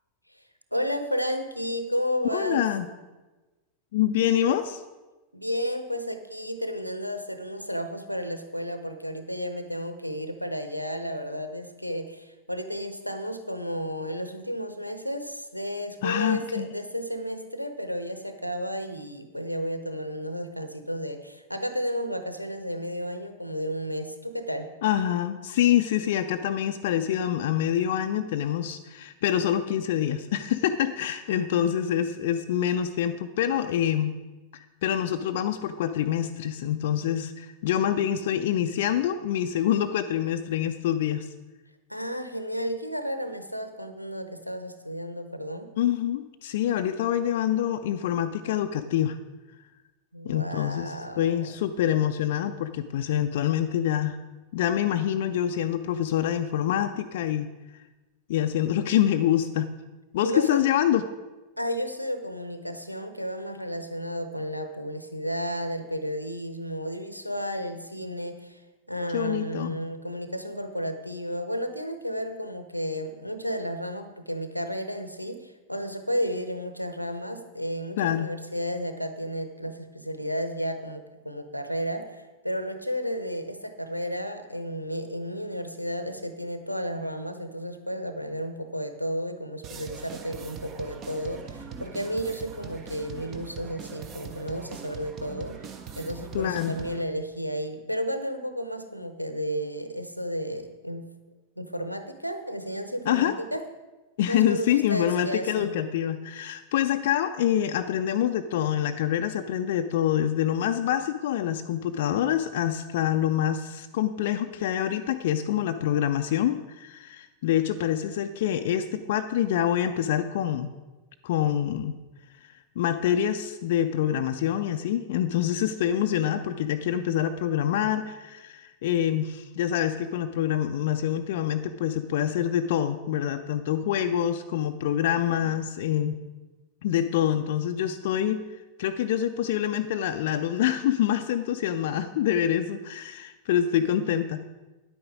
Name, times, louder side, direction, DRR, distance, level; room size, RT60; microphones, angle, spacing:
voice 1, 0.7-2.7 5.3-24.7 31.3-31.5 41.9-45.7 50.1-51.5 60.2-60.6 61.6-101.1 101.6-103.6 104.3-105.8 125.4-125.5 135.1-135.5, equal, 90° left, 9 dB, 0.8 m, -32 dB
voice 2, 2.3-2.9 3.9-4.8 16.0-16.7 24.8-34.2 34.5-41.3 45.8-49.2 50.2-54.2 54.5-57.5 58.3-59.7 60.1-61.0 69.1-69.8 78.0-78.3 96.3-96.7 103.1-103.3 104.2-120.7 121.2-121.9 122.8-136.2 136.8-138.4 138.8-144.4, left 10 dB, 55° left, 7 dB, 0.4 m, -26 dB
sound 1, 89.6-97.0, right 6 dB, 35° right, 0.9 m, -41 dB
10.0 x 8.7 x 4.8 m, 1.1 s
figure-of-eight pair, 90°, 0 cm